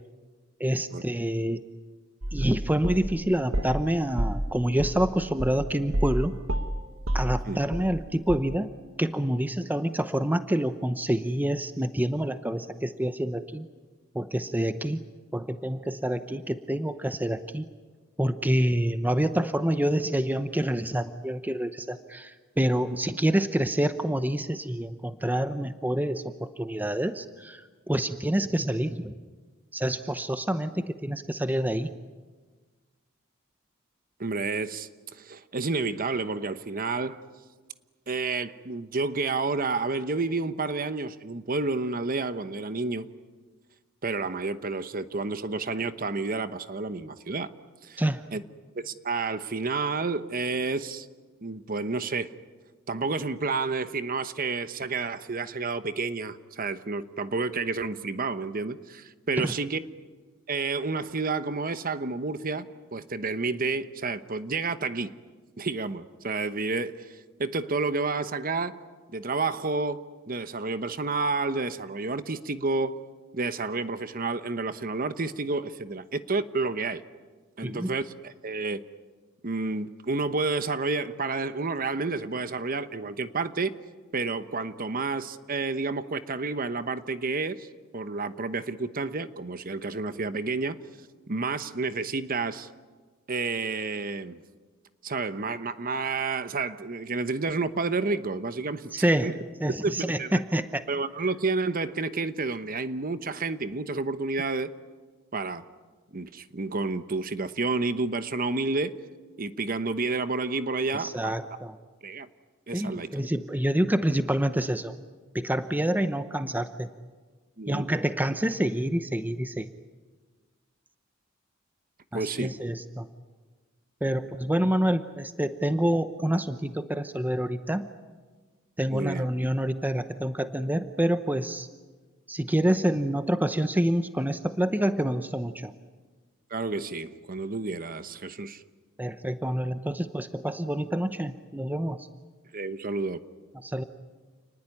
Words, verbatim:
Este, y fue muy difícil adaptarme a, como yo estaba acostumbrado aquí en mi pueblo, adaptarme al tipo de vida que, como dices, la única forma que lo conseguí es metiéndome en la cabeza qué estoy haciendo aquí, por qué estoy aquí, por qué tengo que estar aquí, qué tengo que hacer aquí, porque no había otra forma. Yo decía, yo ya me quiero regresar, yo me quiero regresar. Pero si quieres crecer, como dices, y encontrar mejores oportunidades, pues si tienes que salir, o sea, es forzosamente que tienes que salir de ahí. Hombre, es, es inevitable porque al final, eh, yo que ahora, a ver, yo viví un par de años en un pueblo, en una aldea, cuando era niño, pero la mayor, pero exceptuando esos dos años, toda mi vida la he pasado en la misma ciudad. Sí. Entonces, al final es, pues no sé, tampoco es en plan de decir, no, es que se ha quedado, la ciudad se ha quedado pequeña, ¿sabes? No, tampoco es que hay que ser un flipado, ¿me entiendes? Pero sí que eh, una ciudad como esa, como Murcia, pues te permite, ¿sabes? Pues llega hasta aquí, digamos. O sea, es decir, esto es todo lo que vas a sacar de trabajo, de desarrollo personal, de desarrollo artístico, de desarrollo profesional en relación a lo artístico, etcétera. Esto es lo que hay. Entonces, eh, uno puede desarrollar, para uno realmente se puede desarrollar en cualquier parte, pero cuanto más, eh, digamos, cuesta arriba en la parte que es, por la propia circunstancia, como si es el caso de una ciudad pequeña, más necesitas, eh, ¿sabes? Más, más, más, ¿sabes? Que necesitas unos padres ricos, básicamente. Sí, sí, sí. Pero cuando no los tienes, entonces tienes que irte donde hay mucha gente y muchas oportunidades para, con tu situación y tu persona humilde, ir picando piedra por aquí y por allá. Exacto. Esa sí, es la yo digo que principalmente es eso, picar piedra y no cansarte. Y aunque te canses, seguir y seguir y seguir. Pues así sí. Es esto. Pero pues bueno, Manuel, este, tengo un asuntito que resolver ahorita. Tengo Muy una bien. reunión ahorita de la que tengo que atender, pero pues si quieres en otra ocasión seguimos con esta plática que me gusta mucho. Claro que sí, cuando tú quieras, Jesús. Perfecto, Manuel. Entonces, pues que pases bonita noche. Nos vemos. Eh, un saludo. Un saludo.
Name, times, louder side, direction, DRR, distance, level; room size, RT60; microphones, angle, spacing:
voice 1, 0.6-1.6 2.3-6.3 7.1-8.7 9.0-13.7 14.1-15.0 15.3-17.7 18.2-29.1 29.7-31.9 48.0-48.2 59.4-59.5 77.6-77.9 98.9-99.3 99.6-100.8 111.0-111.8 112.7-115.0 115.3-116.9 117.7-119.7 122.1-123.1 124.0-127.8 128.8-131.7 132.3-135.7 139.0-142.1 143.6-143.8, right 1 dB, 10° right, 10 dB, 0.8 m, -27 dB
sound 1, 2.2-3.8 4.2-6.2 6.5-8.0 8.3-8.4, right 1 dB, 65° right, 1.4 m, -29 dB
voice 2, 34.2-37.2 38.1-43.1 44.0-47.5 47.8-48.0 48.3-48.4 48.7-51.1 51.4-52.3 52.9-59.8 60.5-65.1 65.6-68.8 69.1-73.0 73.3-77.0 77.6-78.8 79.4-83.7 84.1-87.7 87.9-90.8 91.3-92.7 93.3-94.4 95.0-98.9 99.2-99.3 99.8-99.9 100.2-100.4 100.9-104.7 105.3-105.6 106.1-108.9 109.4-111.3 112.0-112.3 112.7-113.2 117.6-117.8 122.1-122.6 128.9-129.3 136.5-138.6 142.5-143.2, right 3 dB, 40° right, 12 dB, 1.0 m, -30 dB
29.0 x 19.5 x 9.8 m, 1.4 s
head